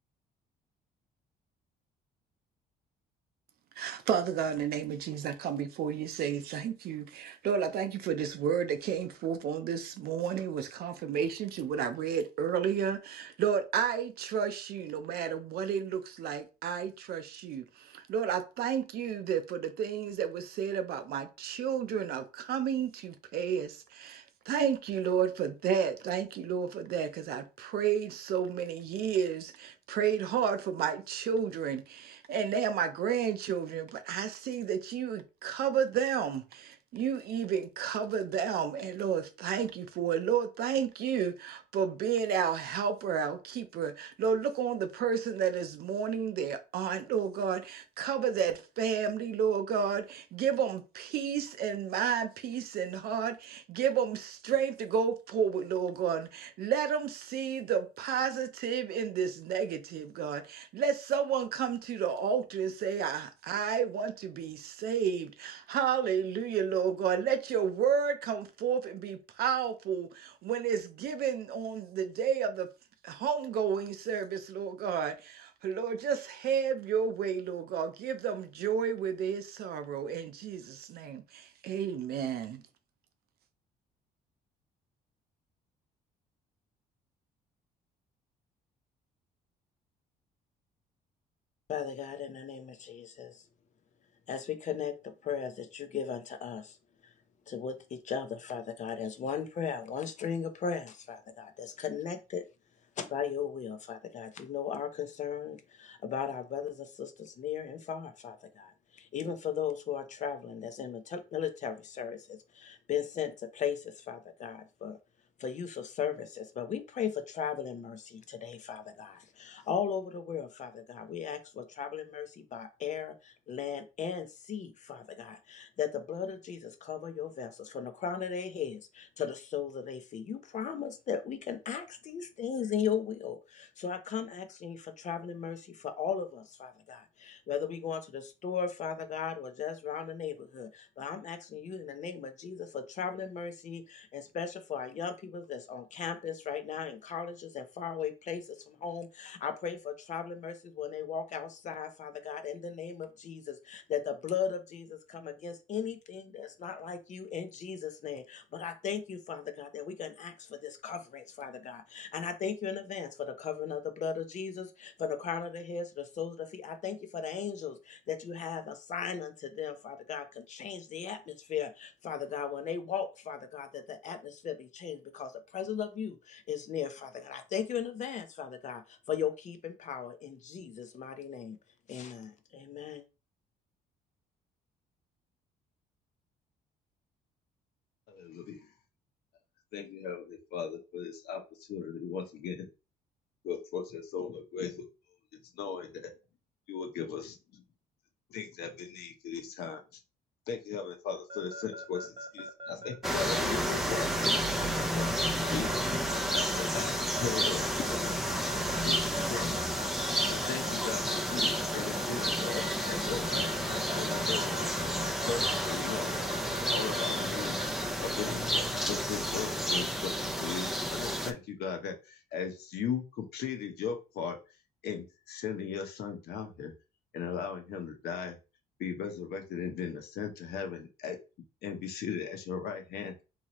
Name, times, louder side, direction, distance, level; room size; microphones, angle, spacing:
voice 1, 3.8-72.7 73.0-82.6, right 8 dB, 65° right, 0.7 m, -31 dB
voice 2, 91.7-93.4 94.3-96.8 97.0-97.1 97.5-102.4 103.0-115.0 115.4-181.6 181.9-183.0, left 7 dB, 45° left, 0.7 m, -37 dB
voice 3, 188.1-188.7 189.7-192.7 193.4-194.8 195.6-196.1 196.7-197.6 198.3-200.0 200.5-205.1 205.5-208.3 208.8-209.6 210.3-214.7 215.3-216.3 216.7-217.6 218.0-224.4 224.8-226.7 227.1-228.4 228.8-231.2 231.6-233.1, left 7 dB, 70° left, 1.0 m, -38 dB
Keyboard (musical) / Alarm, 201.3-217.9, equal, 30° right, 0.9 m, -42 dB
sound 1, 203.0-221.3, equal, ahead, 0.5 m, -31 dB
3.9 x 2.8 x 3.0 m
cardioid pair, 110°, 17 cm